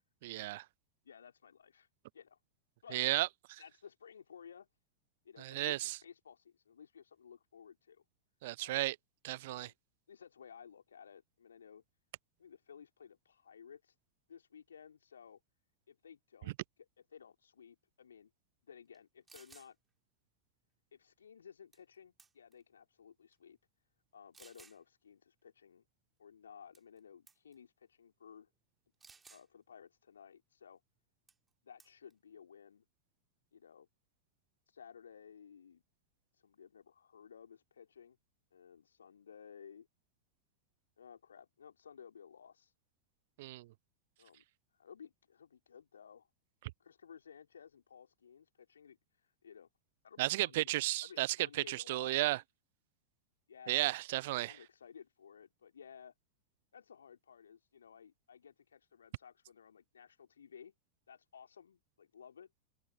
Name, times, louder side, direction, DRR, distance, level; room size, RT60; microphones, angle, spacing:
voice 1, 0.2-0.6 2.9-3.6 5.4-5.8 8.4-9.0 9.2-9.7 43.4-43.7 50.2-51.4 51.7-52.4 53.7-54.5, right 18 dB, 50° right, 0.5 m, -34 dB
voice 2, 1.0-1.9 2.1-2.4 2.8-3.0 3.6-4.7 5.2-8.0 8.6-9.0 9.5-9.7 10.1-11.8 12.4-13.9 14.3-15.4 15.9-18.3 18.6-19.8 20.9-23.6 24.1-25.8 26.2-28.5 29.3-30.8 31.6-32.8 33.5-33.9 34.7-35.8 36.4-38.2 38.5-39.9 41.0-42.7 44.2-44.4 44.8-46.3 46.8-49.7 50.0-50.6 51.0-52.4 53.5-54.0 54.4-56.1 56.7-60.7 61.1-62.5, left 7 dB, 70° left, 4.1 m, -56 dB
sound 1, 18.9-19.0 19.3-19.7 21.7-21.9 22.2-22.6 23.3-23.4 24.3-24.8 26.7-27.0 27.3-27.5 29.0-29.5 31.3-31.5 31.8-32.1, right 5 dB, 15° right, 4.5 m, -59 dB
open air
figure-of-eight pair, 90°, 0 cm